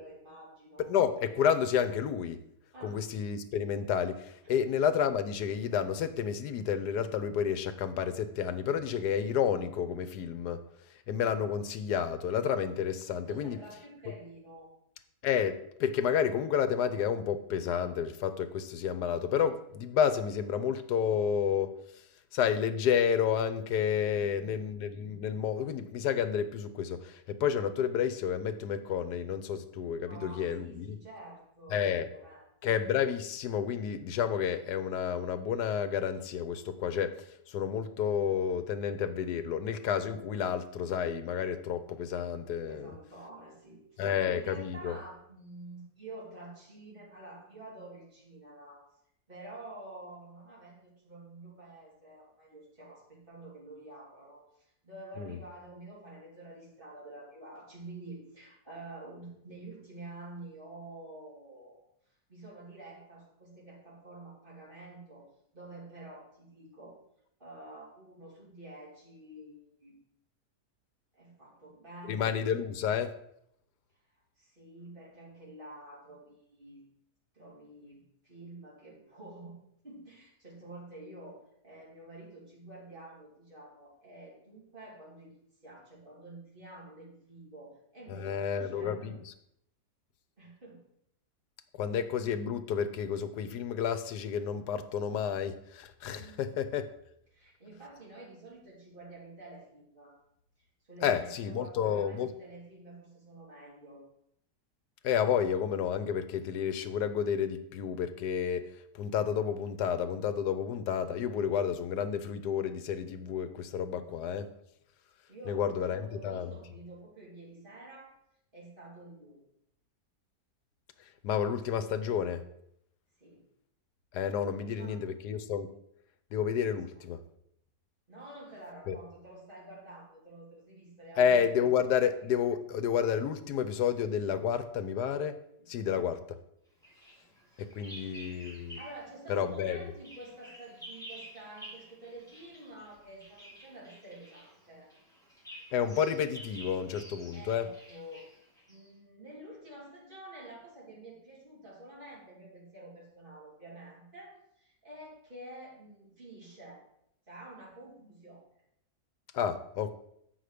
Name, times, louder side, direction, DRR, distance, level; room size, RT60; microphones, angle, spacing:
voice 1, 0.0-0.9 2.7-3.0 4.4-4.5 13.1-14.7 24.1-24.6 30.0-32.4 42.7-43.8 44.1-48.8 49.3-61.8 62.3-65.2 65.5-67.0 67.4-69.9 71.1-72.3 74.4-76.8 77.3-79.6 79.8-89.2 90.4-90.8 96.1-96.6 97.3-100.2 100.8-104.0 114.0-114.1 115.3-118.2 118.5-119.4 123.2-123.4 124.4-125.0 126.7-126.8 128.1-131.3 135.7-136.1 138.7-144.9 147.3-148.3 148.7-156.8 157.3-158.4, right 2 dB, 30° right, -6 dB, 3.3 m, -49 dB
voice 2, 0.9-2.4 2.8-10.6 11.1-13.6 15.2-21.7 22.3-31.0 31.7-32.1 32.6-42.9 44.0-45.0 55.2-55.4 72.1-73.1 88.1-89.1 91.8-96.8 101.0-102.3 105.0-108.7 108.9-114.5 115.5-116.6 121.2-122.4 124.1-125.7 126.3-127.2 128.9-129.0 131.2-135.4 135.7-136.1 137.6-138.8 139.3-139.8 145.7-147.7 159.3-160.0, left 8 dB, 85° left, 11 dB, 1.3 m, -30 dB
Bird vocalization bird call bird song, 136.8-139.1 139.4-148.9, equal, ahead, 2.0 m, -50 dB
8.0 x 5.8 x 5.0 m, 0.75 s
omnidirectional pair, 1.7 m